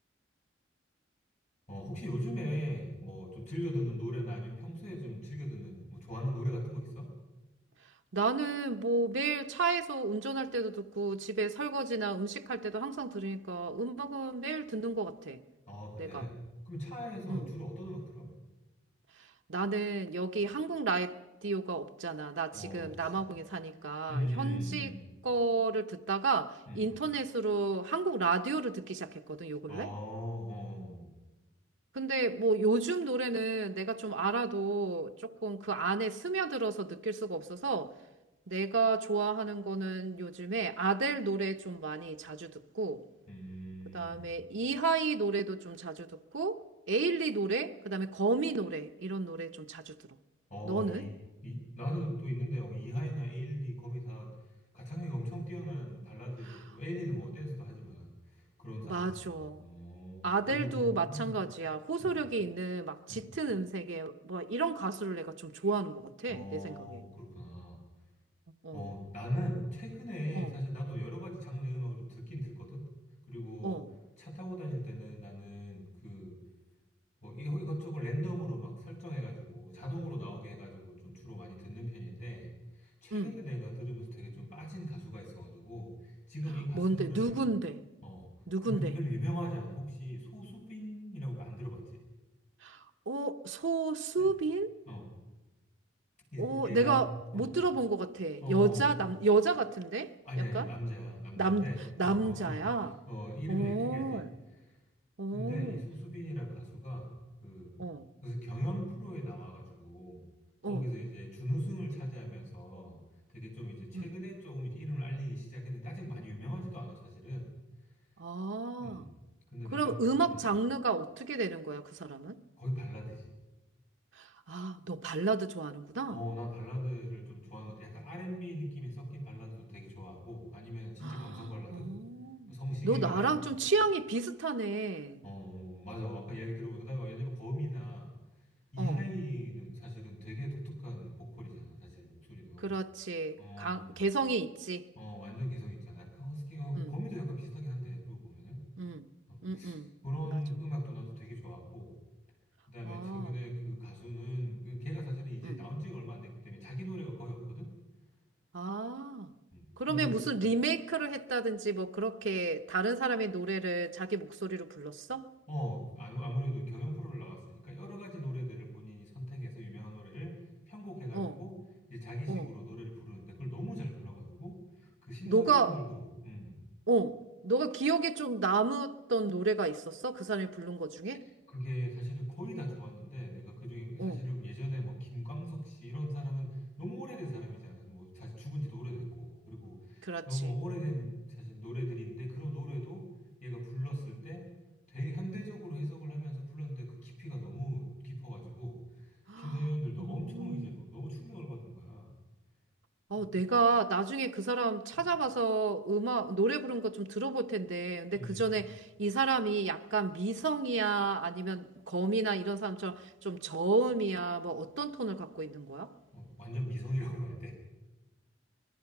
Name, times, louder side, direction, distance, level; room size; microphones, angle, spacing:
voice 1, 1.7-7.1 15.7-16.4 16.7-18.3 22.5-23.3 24.1-25.0 26.7-26.8 29.7-31.1 43.3-44.3 50.5-51.1 51.4-54.3 54.7-61.3 62.0-62.2 63.1-63.2 66.3-67.8 68.7-72.9 73.3-73.8 74.2-76.4 77.2-82.5 82.8-87.4 88.0-88.3 88.6-92.0 94.2-94.3 94.9-95.1 96.3-97.0 97.3-97.5 98.4-98.9 100.2-102.6 103.1-104.2 105.3-107.1 107.4-107.8 108.2-110.2 110.6-113.0 113.3-117.5 118.8-119.1 119.5-120.0 120.3-120.4 122.6-123.3 126.1-131.9 132.5-133.7 135.2-138.1 138.7-142.8 143.4-144.0 145.0-148.6 149.3-149.8 150.0-152.0 152.7-157.7 159.5-160.1 165.5-170.4 170.7-171.6 171.9-174.6 175.0-176.6 181.5-193.1 193.4-194.5 194.9-198.8 199.4-202.2 203.1-203.3 208.1-208.5 216.1-217.6, equal, 40° left, 7.0 m, -39 dB
voice 2, 8.1-15.4 16.0-16.2 17.3-17.5 19.5-24.9 25.2-29.9 31.9-37.9 38.5-43.0 43.9-46.1 46.3-46.6 46.9-49.9 50.6-51.0 58.8-59.7 60.2-67.0 68.6-68.9 70.3-70.5 73.6-73.9 83.1-83.3 86.7-87.8 88.5-88.9 92.6-94.7 96.4-100.7 101.4-101.7 102.0-102.9 103.5-104.3 105.2-105.8 107.8-108.1 110.6-110.8 113.9-114.1 118.2-119.1 119.7-122.4 124.2-126.2 131.0-132.5 132.8-135.2 138.8-139.0 142.6-144.8 146.8-146.9 148.8-149.1 149.4-149.9 152.8-153.3 155.4-155.6 158.5-159.3 159.8-165.3 171.1-171.3 172.3-172.5 175.3-175.8 176.9-177.2 177.4-181.2 184.0-184.2 190.0-190.5 199.3-199.6 200.0-200.7 203.1-215.9, right 4 dB, 85° right, 0.9 m, -32 dB
25.0 x 20.5 x 6.0 m
head